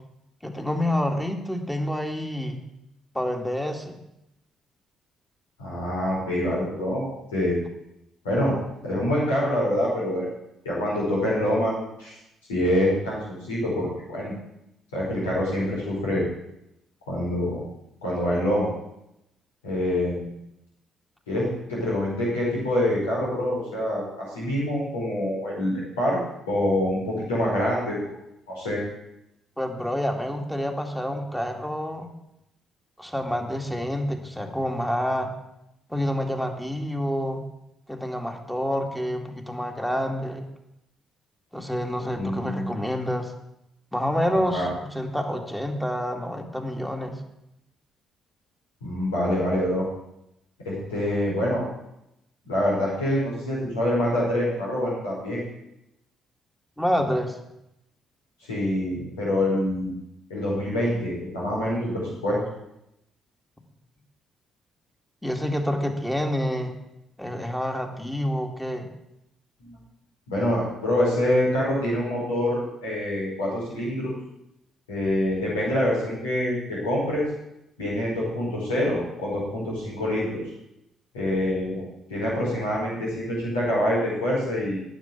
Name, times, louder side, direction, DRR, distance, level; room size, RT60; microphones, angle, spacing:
voice 1, 0.4-2.6 3.1-4.0 29.6-32.1 33.0-35.3 35.9-37.5 37.9-40.5 41.5-43.3 43.9-47.2 56.8-57.4 65.2-66.8 67.2-68.9, equal, 5° left, 3 dB, 2.2 m, -28 dB
voice 2, 5.6-7.6 8.2-10.3 10.6-11.7 12.0-12.1 12.5-14.3 14.9-16.3 17.1-17.6 18.0-18.7 19.6-20.3 21.3-26.2 26.5-28.1 28.6-28.8 42.0-42.7 44.5-44.7 48.8-49.8 50.7-51.7 52.4-55.4 58.5-59.9 60.3-62.4 69.6-69.8 70.3-74.1 74.9-77.3 77.8-80.4 81.1-81.8 82.1-84.8, left 1 dB, 90° left, -6 dB, 5.2 m, -25 dB
9.6 x 7.5 x 8.3 m, 0.85 s
hypercardioid pair, 45°, 0 cm